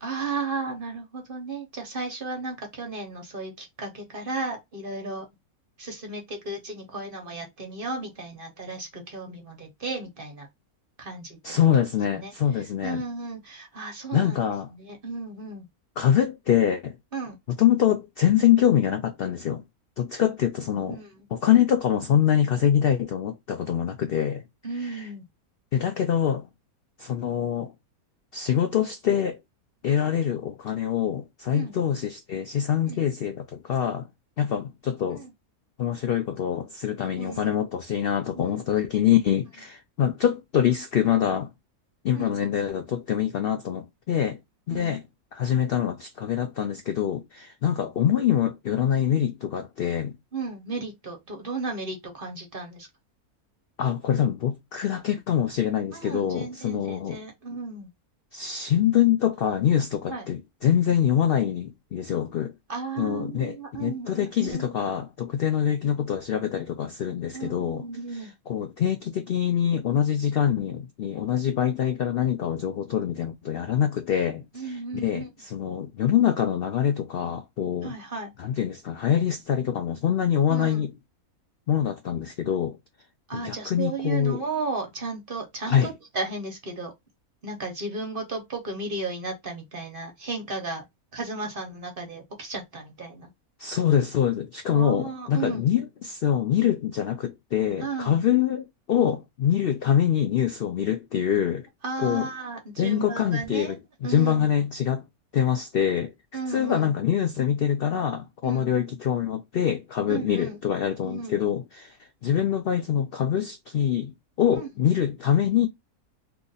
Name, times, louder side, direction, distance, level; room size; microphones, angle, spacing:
voice 1, 0.0-5.3 5.8-10.5 11.0-11.4 11.8-11.9 12.1-12.3 12.8-14.4 14.7-15.7 17.1-17.4 20.2-20.3 20.9-21.2 24.6-25.2 31.5-31.7 32.9-33.0 35.1-35.3 37.1-37.6 38.3-38.6 42.1-42.3 44.7-44.9 50.3-52.9 55.9-57.9 60.1-60.3 62.7-64.7 67.3-68.3 74.5-75.3 77.8-78.3 80.5-80.8 83.3-86.9 87.4-90.8 91.1-93.3 94.7-95.7 97.8-98.2 101.8-103.8 104.0-104.5 106.3-106.9 108.4-108.7 110.1-110.6 111.0-111.3 114.5-114.7, right 3 dB, 40° right, 1.0 m, -34 dB
voice 2, 11.4-13.0 14.1-14.7 16.0-17.0 17.5-19.6 20.0-21.0 21.3-24.4 24.8-25.1 25.7-26.5 27.0-27.7 28.3-29.4 29.8-34.1 34.4-35.2 35.8-41.5 42.0-44.4 44.7-45.0 45.3-50.1 53.8-57.2 58.3-62.5 63.0-67.8 68.1-78.0 78.4-80.9 81.7-82.8 83.3-84.4 85.6-85.9 93.6-101.7 102.0-102.3 102.8-105.0 105.3-106.1 106.5-112.0 112.2-114.1 114.4-115.7, left 9 dB, 85° left, 0.5 m, -24 dB
2.9 x 2.5 x 3.9 m
omnidirectional pair, 1.6 m